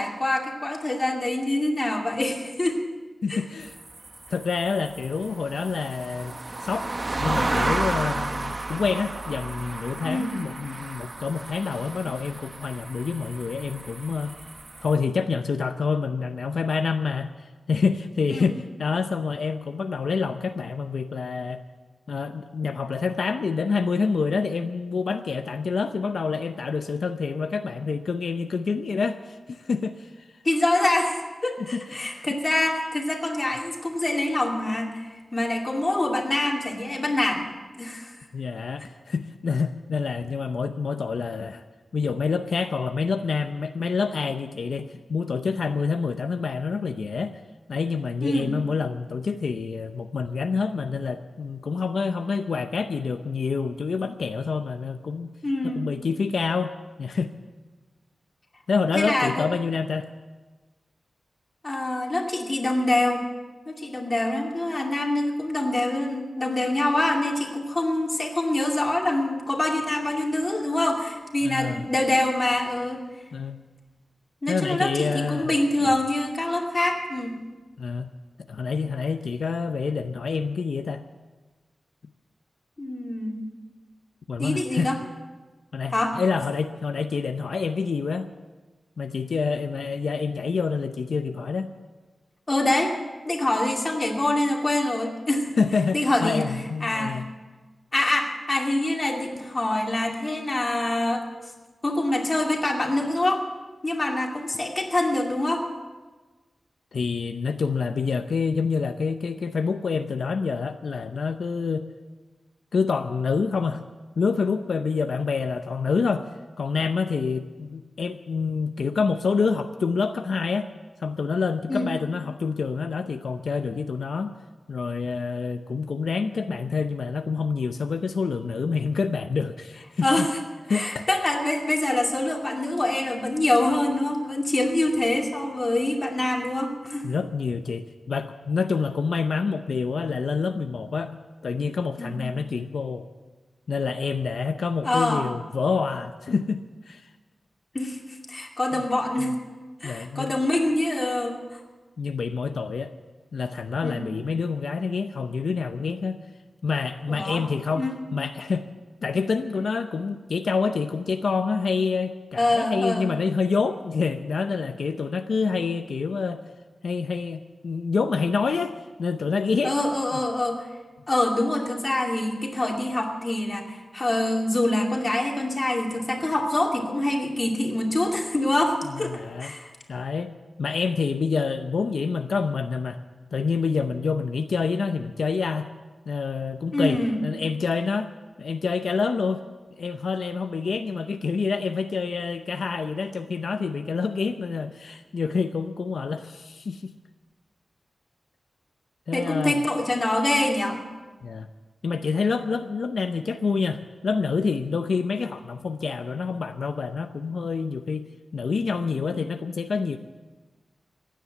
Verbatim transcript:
trải qua cái quãng thời gian đấy như thế nào vậy? Thật ra là kiểu hồi đó là sốc, nhưng mà kiểu uh, cũng quen á, dần nửa tháng, một, một cỡ một tháng đầu á, bắt đầu em cũng hòa nhập được với mọi người, em cũng uh, thôi thì chấp nhận sự thật thôi, mình đằng nào cũng phải ba năm mà. Thì đó, xong rồi em cũng bắt đầu lấy lòng các bạn bằng việc là uh, nhập học là tháng tám, thì đến hai mươi tháng mười đó thì em mua bánh kẹo tặng cho lớp, thì bắt đầu là em tạo được sự thân thiện và các bạn thì cưng em như cưng trứng vậy đó. Thì rõ ràng thực ra thực ra con gái cũng dễ lấy lòng mà mà lại có mỗi một bạn nam, chả nhẽ lại bắt nạt. Dạ. Nên là nhưng mà mỗi mỗi tội là ví dụ mấy lớp khác hoặc là mấy lớp nam, mấy, mấy lớp A như chị đi, muốn tổ chức hai mươi tháng mười, tám tháng ba nó rất là dễ đấy, nhưng mà như ừ. em á, mỗi lần tổ chức thì một mình gánh hết mà, nên là cũng không có không có quà cáp gì được nhiều, chủ yếu bánh kẹo thôi mà nó cũng ừ. nó cũng bị chi phí cao. Thế hồi đó Thế lớp là... chị cỡ bao nhiêu nam ta? À, lớp chị thì đồng đều, lớp chị đồng đều lắm, tức là nam nữ cũng đồng đều đồng đều nhau á, nên chị cũng không sẽ không nhớ rõ là có bao nhiêu nam bao nhiêu nữ, đúng không? Vì là à. đều đều mà. Ừ. À. Nói chung là lớp chị, chị thì cũng bình thường như các lớp khác. Ừ. À. Hồi nãy hồi nãy chị có vẻ định hỏi em cái gì vậy ta? Ừ. Ý định gì đâu? Hồi nãy ấy là hồi nãy hồi nãy chị định hỏi em cái gì quá mà chị chưa, mà giờ em nhảy vô nên là chị chưa kịp hỏi đó. Ừ đấy, định hỏi gì xong nhảy vô nên là quên rồi. Định hỏi gì? À à à à hình như là định hỏi là thế là cuối cùng là chơi với toàn bạn nữ đúng không? Nhưng mà là cũng sẽ kết thân được đúng không? Thì nói chung là bây giờ cái giống như là cái cái cái Facebook của em từ đó đến giờ á, là nó cứ cứ toàn nữ không à. Lướt Facebook bây giờ bạn bè là toàn nữ thôi. Còn nam á thì em kiểu có một số đứa học chung lớp cấp hai á, xong tụi nó lên cấp ba tụi nó học chung trường á, đó thì còn chơi được với tụi nó. Rồi uh, cũng cũng ráng kết bạn thêm, nhưng mà nó cũng không nhiều so với cái số lượng nữ mà em kết bạn được. Ờ, tức là bây, bây giờ là số lượng bạn nữ của em là vẫn nhiều hơn đúng không? Vẫn chiếm ưu thế so với bạn nam đúng không? Rất nhiều chị. Và nói chung là cũng may mắn một điều á, là lên lớp mười một á, tự nhiên có một thằng nam nó chuyển vô, nên là em đã có một cái ờ. điều vỡ hòa. Có đồng bọn, dạ, có đồng minh chứ. Nhưng bị mỗi tội á là thằng đó ừ. lại bị mấy đứa con gái nó ghét, hầu như đứa nào cũng ghét hết. Mà mà wow. em thì không, mà tại cái tính của nó cũng trẻ trâu á chị, cũng trẻ con á, hay cả ờ, hay ờ. nhưng mà nó hơi dốt. Đó nên là kiểu tụi nó cứ hay kiểu hay hay dốt mà hay nói á, nên tụi nó ghét. Ờ ờ ờ ờ. Ờ đúng rồi, thực ra thì cái thời đi học thì là uh, dù là con gái hay con trai thì thực ra cứ học dốt thì cũng hay bị kỳ thị một chút đúng không? À, đấy, mà em thì bây giờ vốn dĩ mình có một mình rồi mà, tự nhiên bây giờ mình vô mình nghỉ chơi với nó thì mình chơi với ai? Uh, cũng kỳ, ừ. nên em chơi nó, em chơi cả lớp luôn. Em hơn em không bị ghét, nhưng mà cái kiểu gì đó em phải chơi cả hai vậy đó, trong khi nó thì bị cả lớp ghét, nên là nhiều khi cũng cũng mệt lắm. Thế, thế cũng thấy tội cho nó ghê nhỉ? Yeah. Nhưng mà chị thấy lớp lớp lớp nam thì chắc vui nha, lớp nữ thì đôi khi mấy cái hoạt động phong trào rồi nó không bằng đâu, và nó cũng hơi nhiều khi nữ với nhau nhiều thì nó cũng sẽ có nhiều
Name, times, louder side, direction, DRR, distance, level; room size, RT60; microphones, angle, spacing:
voice 1, 0.0-2.8 3.3-3.4 10.0-10.3 18.3-18.5 30.4-37.4 37.8-38.1 48.2-48.6 55.4-55.9 58.9-59.4 61.6-63.2 63.7-73.0 74.4-77.3 82.8-83.4 84.4-85.0 85.9-86.1 92.5-93.0 93.3-95.5 95.9-97.2 97.9-101.2 101.8-103.4 103.8-105.6 121.7-121.9 130.0-130.3 130.7-137.1 142.0-142.2 144.8-145.2 147.7-148.0 148.3-149.3 149.8-151.6 153.8-154.1 157.1-157.4 157.8-158.0 162.4-163.1 169.6-170.7 171.1-179.7 186.7-187.3 199.1-200.8, left 1 dB, 30° left, 1 dB, 2.4 m, -25 dB
voice 2, 3.2-3.8 4.3-6.3 6.6-6.9 7.2-14.4 14.8-21.6 22.1-30.3 31.6-32.3 38.3-41.6 41.9-47.3 47.7-55.3 55.6-56.7 57.0-57.3 58.7-60.1 71.4-71.9 73.3-73.6 74.5-75.5 75.8-76.0 77.8-78.1 78.5-81.0 84.3-84.9 85.7-88.3 89.0-91.7 95.6-97.3 106.9-111.9 112.7-113.8 114.2-116.3 116.6-120.7 121.0-124.3 124.7-130.3 130.7-131.1 137.0-143.0 143.7-147.1 148.7-148.8 149.2-149.3 149.8-150.3 152.0-152.9 153.3-156.2 156.6-158.7 159.0-166.4 166.8-169.7 179.0-179.5 179.9-180.3 180.6-183.0 183.3-185.7 186.1-188.1 188.4-189.4 189.7-196.9 199.1-199.5 201.2-201.5 201.8-208.1 208.3-210.0, left 5 dB, 85° left, 8 dB, 0.6 m, -27 dB
sound 1, 3.6-14.9, right 2 dB, 35° right, 0.8 m, -32 dB
15.5 x 10.0 x 8.2 m, 1.3 s
wide cardioid pair, 135°, 0 cm